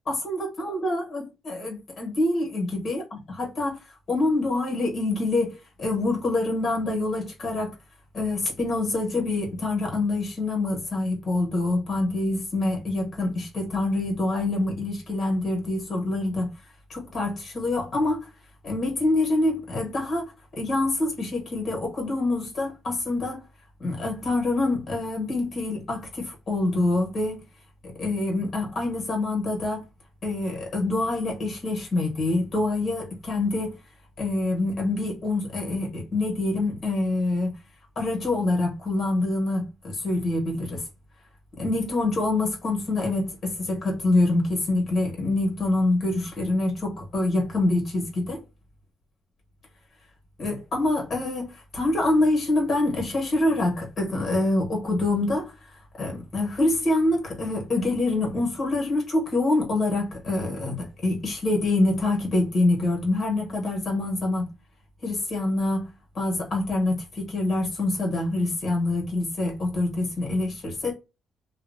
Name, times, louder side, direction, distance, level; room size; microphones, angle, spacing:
voice 1, 0.1-7.7 8.1-16.5 16.9-18.3 18.6-23.4 23.8-27.4 27.8-29.8 30.2-33.7 34.2-37.5 38.0-40.8 41.6-48.4 50.4-64.5 65.0-70.9, left 2 dB, 50° left, 1.1 m, -26 dB
2.5 x 2.1 x 2.5 m
cardioid pair, 90°, 0 cm